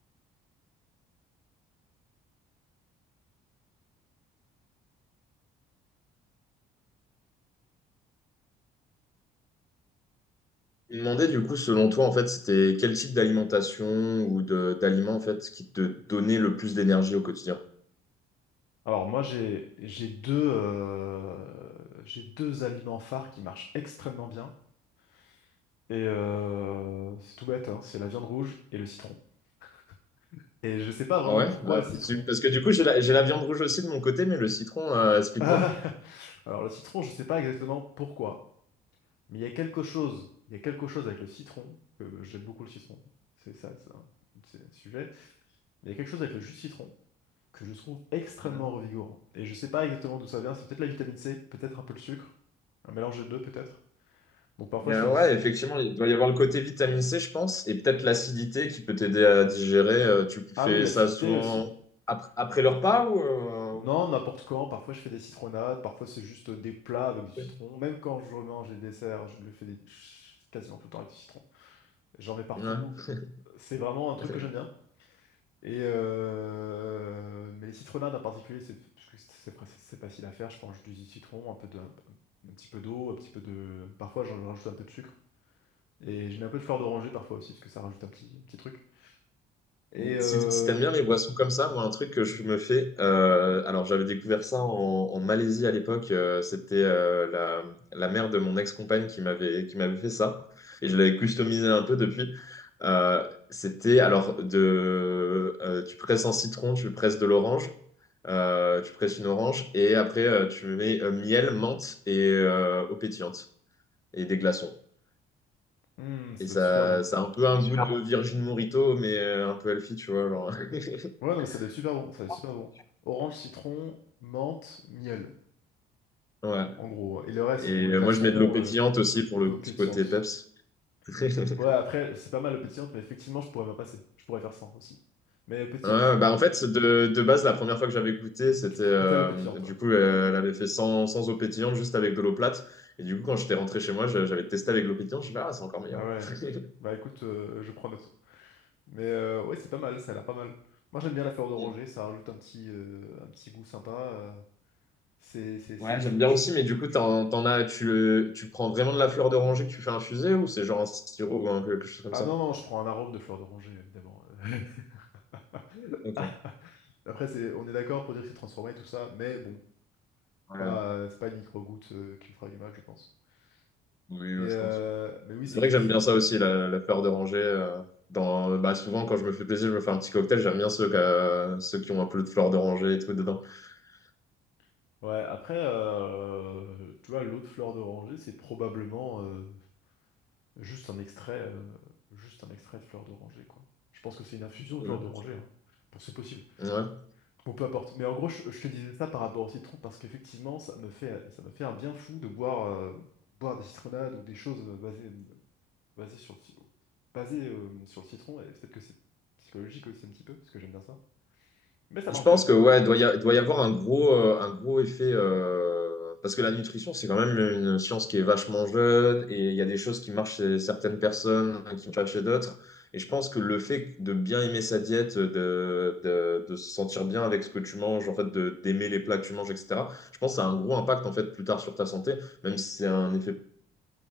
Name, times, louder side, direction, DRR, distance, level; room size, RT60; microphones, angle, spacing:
voice 1, 10.9-17.6 31.3-31.8 32.1-35.6 54.9-61.7 62.1-63.9 72.6-73.3 90.0-107.7 108.2-113.5 114.1-114.7 116.4-121.1 126.4-126.8 127.6-130.4 131.1-131.6 135.8-146.6 155.8-162.3 166.0-166.3 170.5-170.8 174.1-174.5 175.5-177.8 178.1-183.7 194.8-195.0 196.6-197.0 212.3-233.3, left 3 dB, 20° left, 10 dB, 0.9 m, -26 dB
voice 2, 18.8-24.5 25.1-25.5 25.9-29.2 29.6-29.8 30.3-32.2 35.4-38.4 39.3-43.0 43.5-44.0 44.4-45.4 45.8-46.9 47.5-52.3 52.8-53.7 54.1-55.3 60.6-61.7 63.7-71.3 71.5-71.9 72.2-72.9 73.5-74.7 75.0-75.3 75.6-81.9 82.4-85.1 86.0-89.2 89.9-90.8 116.0-117.0 121.2-122.7 123.1-125.3 126.8-128.8 129.5-130.1 131.6-134.0 134.3-135.0 135.5-136.0 139.1-139.8 145.9-146.3 146.8-150.5 150.9-154.4 155.2-156.4 156.9-157.0 162.1-165.1 165.3-169.6 170.6-173.6 174.4-175.8 185.0-189.6 190.6-191.8 192.1-193.4 194.0-195.5 195.9-196.8 197.5-203.0 203.4-205.4 206.0-206.5 207.1-208.9 209.4-211.0 211.4-211.5 211.9-212.4, left 10 dB, 85° left, 5 dB, 0.9 m, -35 dB
12.5 x 5.5 x 3.4 m, 0.64 s
cardioid pair, 110°, 17 cm